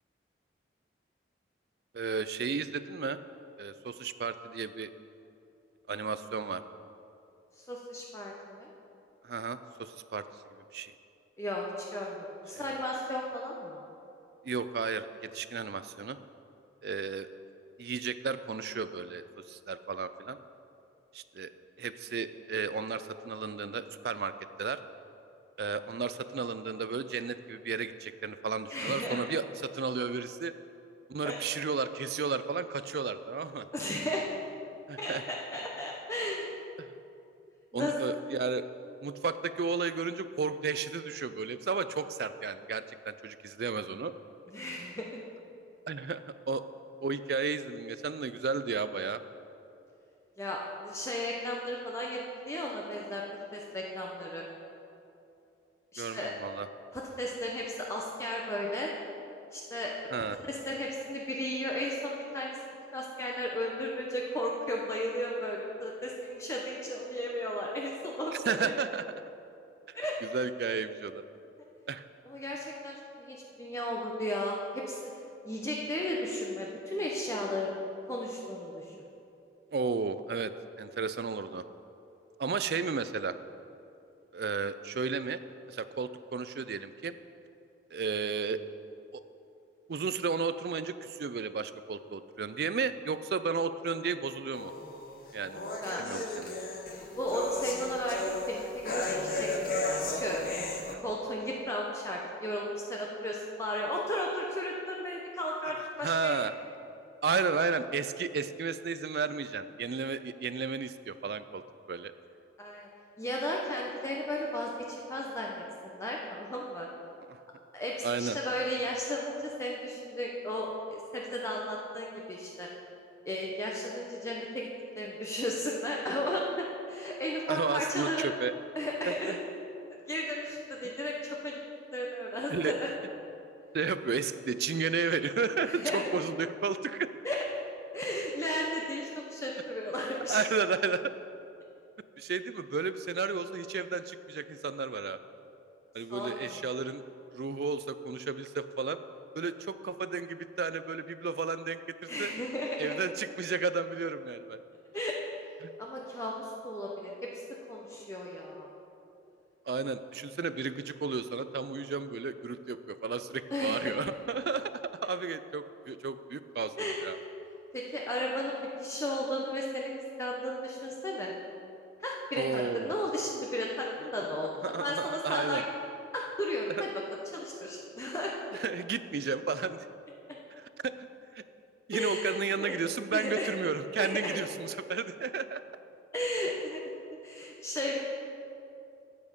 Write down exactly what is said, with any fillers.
Ee, şeyi izledin mi? Ee, Sausage Party diye bir animasyon var. Sos Parti mi? Hı hı, Sosis Partisi gibi bir şey. Yok, hiç görmedim. Kısa Ee, animasyon falan mı? yok hayır, yetişkin animasyonu. Ee, Yiyecekler konuşuyor böyle sosisler falan filan. İşte hepsi e, onlar satın alındığında süpermarketteler. Ee, onlar satın alındığında böyle cennet gibi bir yere gideceklerini falan düşünüyorlar. Sonra bir satın alıyor birisi. Bunları pişiriyorlar, kesiyorlar falan kaçıyorlar, tamam mı? On, Nasıl? e, yani mutfaktaki o olayı görünce korku dehşete düşüyor böyle hepsi ama çok sert yani. Gerçekten çocuk izleyemez onu. O, o hikayeyi izledim geçen de güzeldi ya baya. Ya şey reklamları falan yapıldı ya, ona benzer patates reklamları. İşte Görmedim valla. patateslerin hepsi asker böyle. İşte Ha. patateslerin hepsini biri yiyor. En son bir tanesi bütün askerler öldürünce korkuyor, bayılıyor böyle. Patates yumuşadığı için onu yemiyorlar. En son o sahne. Güzel hikayeymiş o da. Ama gerçekten çok ilginç bir dünya olurdu ya. Hepsi yiyecekleri de düşünme. Bütün eşyaların konuştuğunu düşün. Oo evet, enteresan olurdu. Ama şey mi mesela? E, şöyle mi? Mesela koltuk konuşuyor diyelim ki. E, o- Uzun süre ona oturmayınca küsüyor, böyle başka koltuğa oturuyorsun diye mi? Yoksa bana oturuyorsun diye bozuluyor mu? Yani düşünüyorum Ha. seni. Bu o senin ona verdiğin tepki göre değişecek. Çünkü koltuğun yıpranmış artık. Yorulmuş, sen oturuyorsun bari. Otur otur, çürüttün beni, kalk artık başka yere git. Ha. Aynen aynen. Eski eskimesine izin vermeyeceksin. Yenileme, yenilemeni istiyor falan koltuk böyle. Aynen. Ya da kendilerini böyle vazgeçilmez zannetsinler, tamam mı? Hepsi Aynen. işte böyle yaşlanınca senin düşündüğün o sebzede anlattığın gibi işte e, yaşlanınca cennete gittiklerini düşünsünler ama en ufak Ama aslında parçaları çöpe. geri dönüşümde değil, direkt çöpe gittiklerini Öyle öğrensinler. şey yapıyor, eskide çingeneye veriyor. Çok bozuluyor koltuk. Leğende değil, çok şaşırıyorlarmış. Aynen aynen. Bir şey değil mi? Böyle bir senaryo olsa hiç evden çıkmayacak insanlar var ha. Hani böyle Sorma. eşyaların ruhu olsa, konuşabilse falan. Böyle çok kafa dengi bir tane böyle biblo falan denk getirse evden çıkmayacak adam biliyorum yani ben. Ama kabus da olabilir. Hepsi konuşuyor ya. Aynen. Düşünsene biri gıcık oluyor sana. Tam uyuyacağım böyle gürültü yapıyor falan, sürekli bağırıyor. Abi çok çok büyük kaos olur ya. Peki arabanın bir kişi olduğunu ve seni kıskandığını düşünsene. Bire taktın. Ne Oo. oldu şimdi, bire taktın da ne oldu? Bak ben sana sağdan Aynen. ah, duruyorum. Hadi bakalım çalıştır şimdi. Gitmeyeceğim falan diye. Yine o kadının yanına gidiyorsun, ben götürmüyorum. Kendin gidiyorsun bu sefer de. Şey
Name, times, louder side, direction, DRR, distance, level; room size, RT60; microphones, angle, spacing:
voice 1, 1.9-3.2 3.6-4.9 5.9-6.6 9.2-10.2 10.7-10.9 12.5-12.7 14.4-16.2 16.8-17.3 17.8-20.4 21.1-21.5 21.8-24.3 24.6-24.8 25.6-29.4 29.7-30.5 31.1-33.7 34.9-35.2 36.8-36.9 37.7-38.6 39.0-44.1 45.9-46.2 46.5-46.6 47.0-49.2 56.0-56.7 60.1-60.4 68.5-69.0 70.2-71.2 71.9-72.0 79.7-80.5 80.8-81.6 82.4-83.3 84.3-85.4 85.7-87.1 87.9-88.6 89.1-89.2 89.9-94.7 95.3-95.7 96.0-96.5 100.9-101.0 105.6-106.5 107.2-111.6 111.9-112.1 117.3-117.4 118.0-118.4 127.5-128.5 129.1-129.4 132.5-132.8 133.7-137.1 140.3-141.1 142.2-145.2 145.9-147.0 147.3-149.0 149.4-152.3 152.8-154.6 155.6-155.7 159.7-164.7 165.0-167.2 172.3-172.9 174.6-175.6 176.8-176.9 178.5-179.9 180.6-181.1 181.3-181.4 181.9-185.6, right 5 dB, 60° right, 13 dB, 0.4 m, -33 dB
voice 2, 7.7-8.7 11.4-13.8 28.7-29.2 31.2-31.4 33.7-34.3 35.0-36.5 37.7-38.0 44.5-45.0 50.4-53.2 53.5-54.4 55.9-56.3 56.9-58.9 59.5-60.0 60.5-62.6 62.9-68.7 69.9-70.2 72.3-75.1 75.4-77.8 78.1-78.9 95.8-96.1 97.0-100.5 100.8-106.4 112.6-112.9 113.2-116.9 117.7-122.7 123.2-124.7 125.0-128.3 128.8-129.3 130.1-131.2 131.4-131.6 131.9-132.9 135.7-136.1 137.2-137.4 137.9-140.4 146.1-146.7 152.1-153.0 154.9-155.2 155.8-157.3 157.7-158.7 163.5-163.9 166.8-167.0 167.7-169.9 170.2-171.3 172.0-175.7 176.1-178.3 180.3-180.4 181.9-182.8 183.1-183.5 184.0-184.4 186.1-187.0 187.2-188.0, left 1 dB, 15° left, -2 dB, 0.9 m, -35 dB
sound 1, 94.5-100.9, left 2 dB, 50° left, 1.0 m, -35 dB
12.0 x 8.6 x 5.3 m, 2.7 s
head